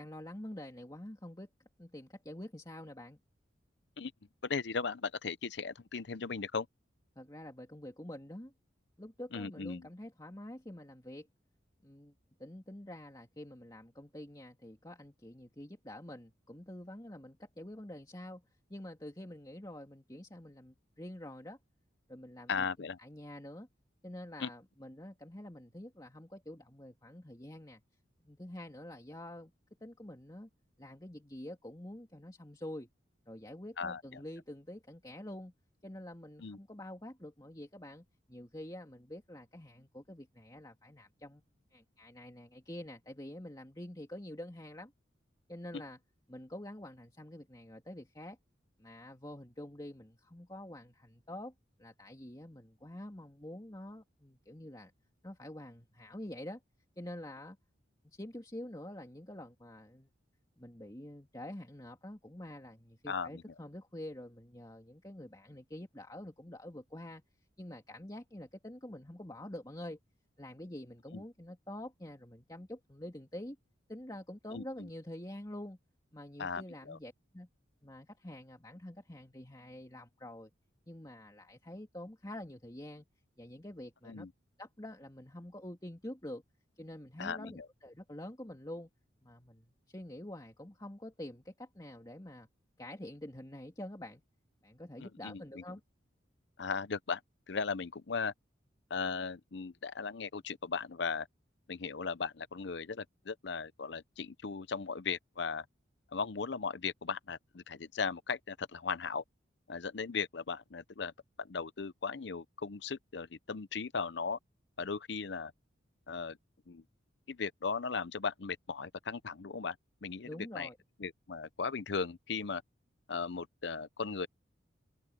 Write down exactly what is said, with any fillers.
Đang lo lắng vấn đề này quá, không biết cách tìm cách giải quyết làm sao nè bạn. Ừm, vấn đề gì đó bạn? Bạn có thể chia sẻ thông tin thêm cho mình được không? Thật ra là về công việc của mình đó, lúc trước á, Ừm, mình luôn ừm. cảm thấy thoải mái khi mà làm việc. Ừm, tính tính ra là khi mà mình làm công ty nha, thì có anh chị nhiều khi giúp đỡ mình, cũng tư vấn là mình cách giải quyết vấn đề làm sao. Nhưng mà từ khi mình nghỉ rồi, mình chuyển sang mình làm riêng rồi đó, rồi mình làm việc À, việc vậy à? tại nhà nữa, cho nên Ừm. là mình á cảm thấy là mình thứ nhất là hông có chủ động về khoảng thời gian nè, ừm, thứ hai nữa là do cái tính của mình á, làm cái việc gì á cũng muốn cho nó xong xuôi, rồi giải quyết À, theo từng hiểu, ly hiểu. từng tí cặn kẽ luôn, cho nên là mình Ừm. không có bao quát được mọi việc á bạn. Nhiều khi á, mình biết là cái hạn của cái việc này á là phải nạp trong ngày ngày này nè, ngày kia nè, tại vì á mình làm riêng thì có nhiều đơn hàng lắm, cho nên Ừm. là mình cố gắng hoàn thành xong cái việc này rồi tới việc khác. Mà á vô hình trung đi mình không có hoàn thành tốt là tại vì á mình quá mong muốn nó, ừm, kiểu như là, nó phải hoàn hảo như vậy đó, cho nên là á, xém chút xíu nữa là những cái lần mà mình bị, ơ, trễ hạn nộp á, cũng may là nhiều khi À, phải mình thức hiểu. hôm thức khuya rồi mình nhờ những cái người bạn này kia giúp đỡ rồi cũng đỡ vượt qua. Nhưng mà cảm giác như là cái tính của mình hông có bỏ được bạn ơi, làm cái gì mình cũng Ừm. muốn cho nó tốt nha, rồi mình chăm chút từng ly từng tí, tính ra cũng Ừm, tốn rất là ừm. nhiều thời gian luôn. Mà nhiều À, khi mình làm như hiểu. vậy ha, mà khách hàng, à, bản thân khách hàng thì hài lòng rồi, nhưng mà lại thấy tốn khá là nhiều thời gian, và những cái việc mà nó Ừm. gấp đó là mình hông có ưu tiên trước được, cho nên mình thấy À, đó mình là hiểu. vấn đề rất là lớn của mình luôn. Mà mình suy nghĩ hoài cũng không có tìm cái cách nào để mà cải thiện tình hình này hết trơn á bạn. Bạn có thể Ừm, giúp đỡ ừm, mình được mình hông? À, được bạn. Thực ra là mình cũng, a, ờ, ừm, đã lắng nghe câu chuyện của bạn và mình hiểu là bạn là con người rất là rất là, gọi là, chỉn chu trong mọi việc và mong muốn là mọi việc của bạn là phải diễn ra một cách, a, thật là hoàn hảo, à, dẫn đến việc là bạn, à, tức là bạn bạn đầu tư quá nhiều công sức rồi thì tâm trí vào nó. Và đôi khi là, ờ, ừm, cái việc đó nó làm cho bạn mệt mỏi và căng thẳng, đúng không bạn? Mình nghĩ là cái Đúng việc này rồi. việc mà quá bình thường khi mà, ờ, một, ờ, con người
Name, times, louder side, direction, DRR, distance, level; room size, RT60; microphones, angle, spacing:
voice 1, 0.0-1.5 1.8-3.2 7.2-8.5 9.0-11.3 11.8-12.1 12.4-18.4 18.7-21.6 22.1-23.7 24.0-27.8 28.2-29.5 29.8-30.5 30.8-32.9 33.3-35.5 35.8-41.4 41.7-44.9 45.5-46.0 46.3-48.4 48.8-51.5 51.8-54.9 55.2-56.6 57.0-57.6 58.0-60.1 60.6-67.2 67.6-70.0 70.4-73.6 73.9-75.8 76.1-77.5 77.8-80.5 80.9-83.1 83.4-84.3 84.6-86.4 86.8-88.9 89.2-92.5 92.8-94.2 94.6-95.8 120.2-120.8, left 1 dB, 20° left, 2.3 m, -47 dB
voice 2, 4.4-6.7 9.3-9.9 22.5-23.0 24.4-24.5 33.8-34.2 36.4-36.6 63.1-63.5 71.1-71.2 74.5-74.9 76.4-77.0 84.0-84.3 87.2-87.7 95.0-95.6 96.6-97.2 97.5-98.3 98.9-101.3 101.7-105.7 106.1-109.2 109.7-111.1 111.4-114.4 114.8-115.5 116.1-116.4 116.7-116.8 117.3-119.8 120.0-120.7 121.0-122.6 123.1-124.3, left 5 dB, 65° left, 0.7 m, -37 dB
open air
head